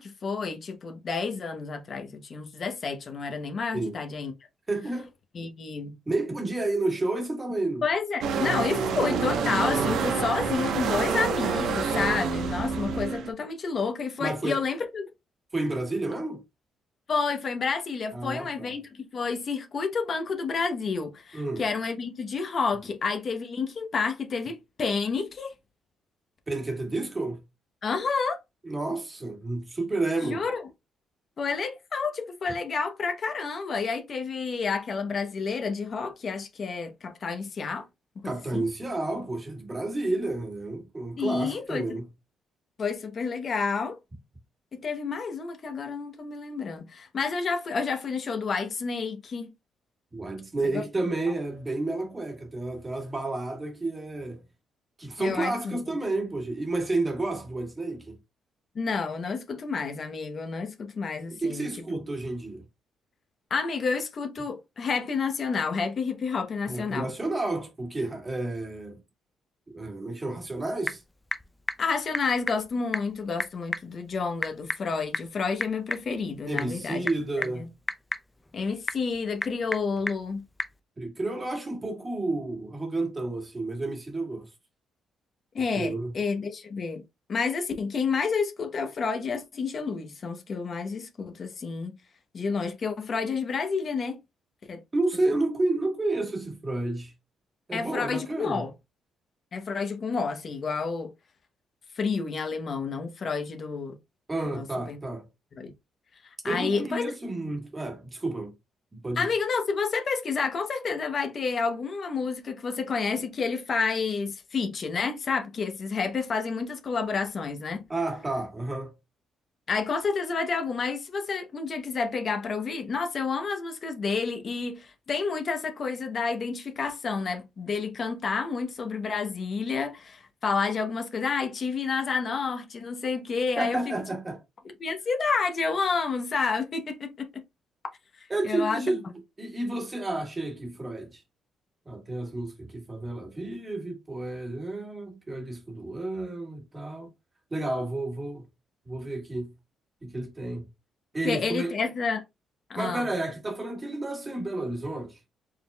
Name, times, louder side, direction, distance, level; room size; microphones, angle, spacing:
voice 1, 0.0-4.3 5.3-5.9 7.8-15.1 17.1-25.5 27.8-28.4 30.2-30.6 31.4-37.9 38.2-38.7 41.2-42.0 42.8-44.0 44.7-49.5 50.7-50.8 55.2-55.8 58.7-61.7 63.5-67.1 71.8-77.0 77.4-77.6 78.5-80.4 85.5-87.0 87.3-91.9 92.3-94.2 94.7-94.8 97.7-98.7 99.5-101.1 102.0-103.9 104.5-105.0 105.6-105.7 106.2-107.1 109.2-117.8 119.7-133.8 134.8-137.3 138.2-139.0 151.2-152.2 152.7-153.1, left 5 dB, 50° left, 0.8 m, -30 dB
voice 2, 4.7-5.1 6.0-7.8 14.2-14.6 15.5-16.4 18.1-18.7 21.3-21.6 26.5-27.4 28.6-30.4 38.2-42.1 50.1-54.4 55.0-58.2 61.3-62.6 66.7-69.0 69.7-71.0 76.5-77.7 81.0-84.5 85.7-86.1 94.9-97.1 97.7-98.6 104.3-105.3 106.4-108.5 108.9-109.3 117.9-118.9 133.6-134.4 138.3-141.2 141.8-147.1 147.5-148.5 148.8-149.5 150.0-150.7 151.1-151.7 152.8-155.2, right 2 dB, 25° right, 1.4 m, -31 dB
sound 1, 8.2-13.3, right 5 dB, 80° right, 0.9 m, -27 dB
Typing / Telephone, 70.3-80.8, left 1 dB, 10° left, 0.5 m, -36 dB
4.7 x 3.6 x 2.2 m
cardioid pair, 90°, 0 cm